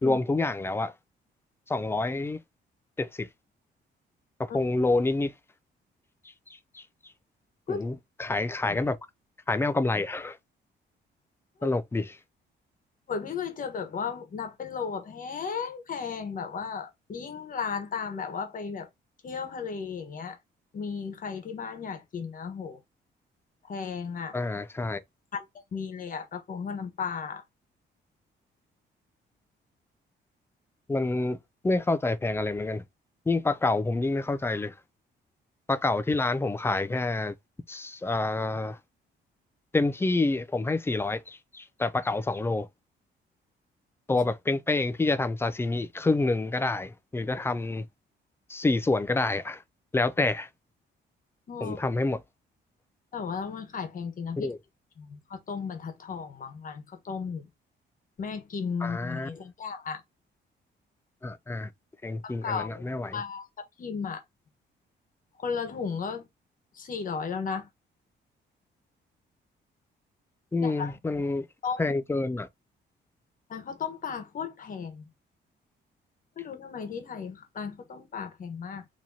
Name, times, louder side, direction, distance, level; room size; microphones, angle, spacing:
voice 1, 0.0-0.9 1.7-2.4 3.0-3.3 4.4-5.3 6.5-6.8 7.7-9.0 9.5-10.4 11.6-12.2 24.3-25.0 30.9-31.4 31.6-32.8 33.3-34.7 35.7-37.3 37.7-38.8 39.7-42.7 44.1-47.9 48.5-49.6 49.9-50.5 51.6-52.2 54.4-54.6 58.8-59.3 61.2-61.7 62.0-63.2 70.5-71.5 71.8-72.5, left 2 dB, 15° left, 0.4 m, -27 dB
voice 2, 13.1-18.9 19.2-20.4 20.7-22.8 23.6-24.4 25.3-25.4 25.7-27.4 51.5-51.8 53.1-54.5 55.0-57.5 58.2-60.0 62.2-63.4 63.8-64.2 65.4-66.3 66.7-67.7 70.6-70.9 71.6-71.8 73.5-75.1 76.4-78.9, left 6 dB, 45° left, 1.2 m, -35 dB
4.6 x 3.0 x 2.7 m
cardioid pair, 130°, 19 cm